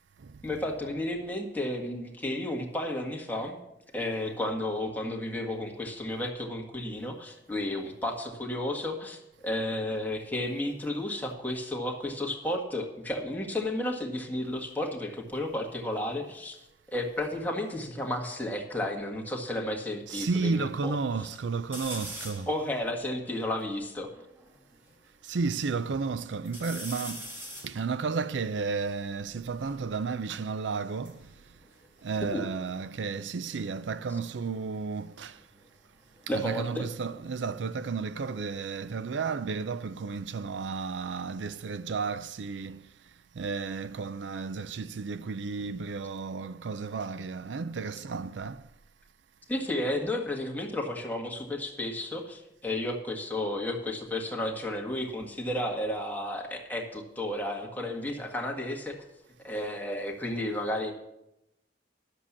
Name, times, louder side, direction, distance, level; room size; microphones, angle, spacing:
voice 1, 0.4-3.6 3.9-16.6 16.9-21.0 22.5-24.1 32.3-32.5 36.3-36.8 49.5-59.0 59.4-60.9, left 1 dB, 10° left, 1.6 m, -32 dB
voice 2, 20.1-22.5 25.2-27.3 27.6-31.3 32.0-35.4 36.3-42.9 43.4-48.6, right 4 dB, 85° right, 0.5 m, -33 dB
sound 1, 21.7-22.6 23.1-23.2 23.4-24.9 25.5-26.0 26.4-29.8 30.8-32.7 32.9-33.4 35.0-37.6 38.0-38.8, equal, 15° right, 1.8 m, -45 dB
11.5 x 7.5 x 7.2 m
head